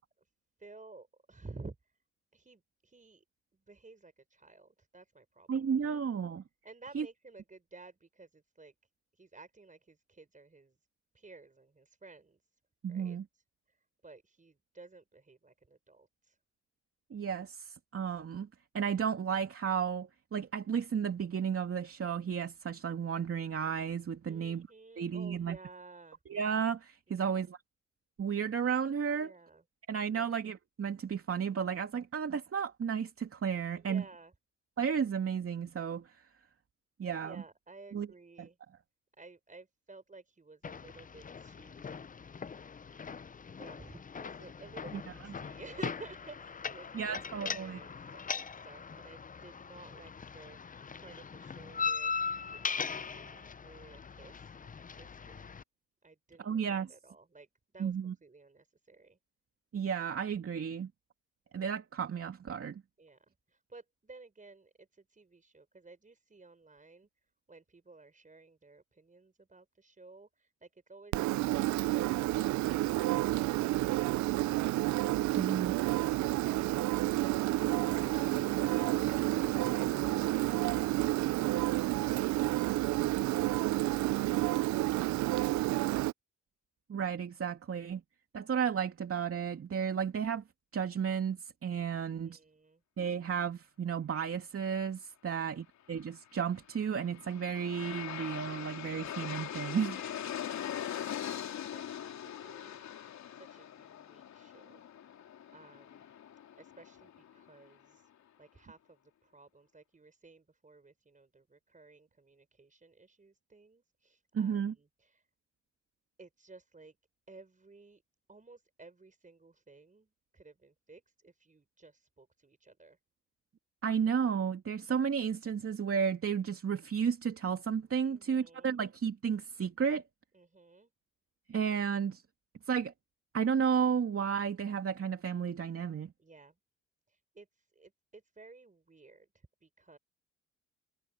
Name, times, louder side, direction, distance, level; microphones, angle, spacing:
voice 1, 0.6-1.7 2.3-3.2 3.7-5.5 5.9-6.0 6.6-8.7 9.2-10.8 11.1-12.4 12.9-13.2 13.7-13.8 14.0-16.4 24.2-26.2 27.1-27.5 29.1-29.6 30.1-30.4 33.7-34.3 37.2-38.5 39.2-42.1 43.6-55.5 56.0-57.5 57.7-57.9 58.2-59.2 63.0-63.2 63.5-67.1 67.5-74.8 92.0-92.8 95.2-95.5 99.9-102.1 102.4-104.8 105.5-106.1 106.6-108.1 108.4-115.2 116.2-116.9 117.3-118.0 118.3-120.1 120.3-123.0 128.0-128.8 130.3-130.9 136.2-136.5 137.1-137.5 137.7-139.3 139.6-140.0, right 3 dB, 25° right, 5.2 m, -55 dB
voice 2, 5.5-6.4 6.9-7.1 12.8-13.2 17.1-18.5 18.7-24.7 25.0-25.6 26.3-27.6 28.2-29.3 29.9-34.0 34.8-36.2 37.0-37.4 37.9-38.1 38.4-38.5 44.9-45.0 46.9-47.8 56.4-56.9 57.8-58.1 59.7-60.9 61.5-62.8 75.3-75.7 86.9-88.0 88.3-90.4 90.7-92.4 93.0-100.0 114.3-114.7 123.8-130.0 131.5-132.2 132.7-132.9 133.3-136.1, right 7 dB, 45° right, 2.8 m, -33 dB
Gate closing walk towards me, 40.6-55.6, left 5 dB, 25° left, 0.7 m, -40 dB
Engine, 71.1-86.1, right 17 dB, 65° right, 0.5 m, -30 dB
Aircraft, 96.7-107.8, left 10 dB, 60° left, 3.1 m, -42 dB
supercardioid pair, 60°, 31 cm